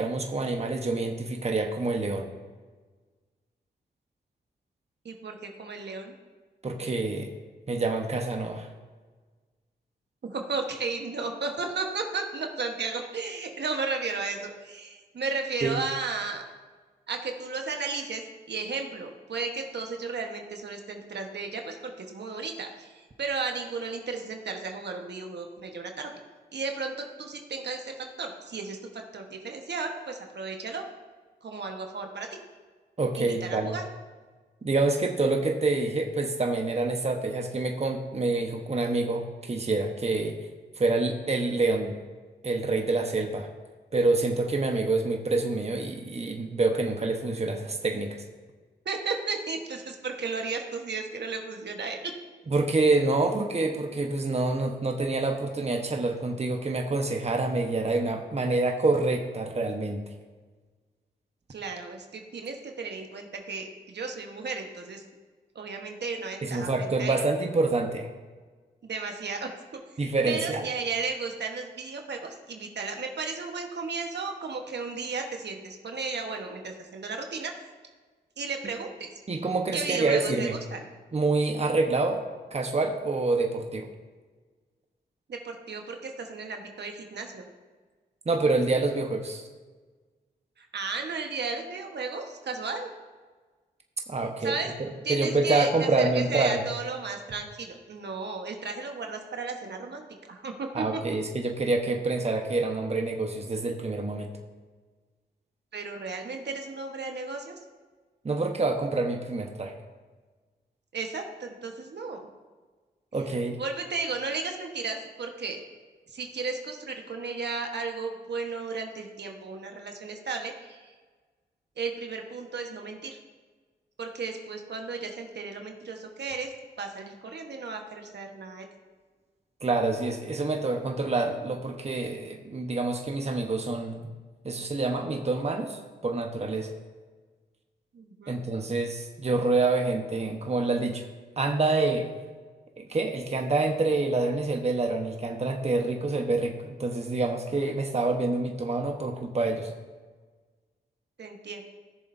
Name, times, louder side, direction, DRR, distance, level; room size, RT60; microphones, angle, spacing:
voice 1, 0.0-2.3 6.6-7.3 7.7-8.7 15.6-15.8 33.0-33.8 34.6-40.4 40.8-42.0 42.4-43.5 43.9-48.2 52.5-60.1 66.4-68.1 70.0-70.7 79.3-80.6 81.1-82.2 82.5-83.9 88.3-89.4 94.1-96.6 100.7-104.4 108.2-109.7 113.1-113.6 129.6-134.1 134.4-136.7 138.3-141.0 141.4-142.1 142.8-149.7, right 3 dB, 35° right, 4 dB, 1.1 m, -27 dB
voice 2, 5.0-6.1 10.2-16.4 17.1-26.1 26.5-26.9 27.2-30.8 31.4-32.3 33.2-33.8 48.8-52.0 61.5-65.0 65.5-67.3 68.8-69.5 70.3-77.5 78.4-79.1 79.7-80.8 85.3-87.5 90.6-92.9 94.4-94.7 95.0-101.0 105.7-107.6 110.9-112.3 113.6-115.6 116.1-120.9 121.8-123.2 124.0-126.5 126.8-128.6 137.9-138.4 151.2-151.6, right 4 dB, 65° right, 3 dB, 1.3 m, -34 dB
17.0 x 6.8 x 2.7 m, 1.4 s
cardioid pair, 50°, 19 cm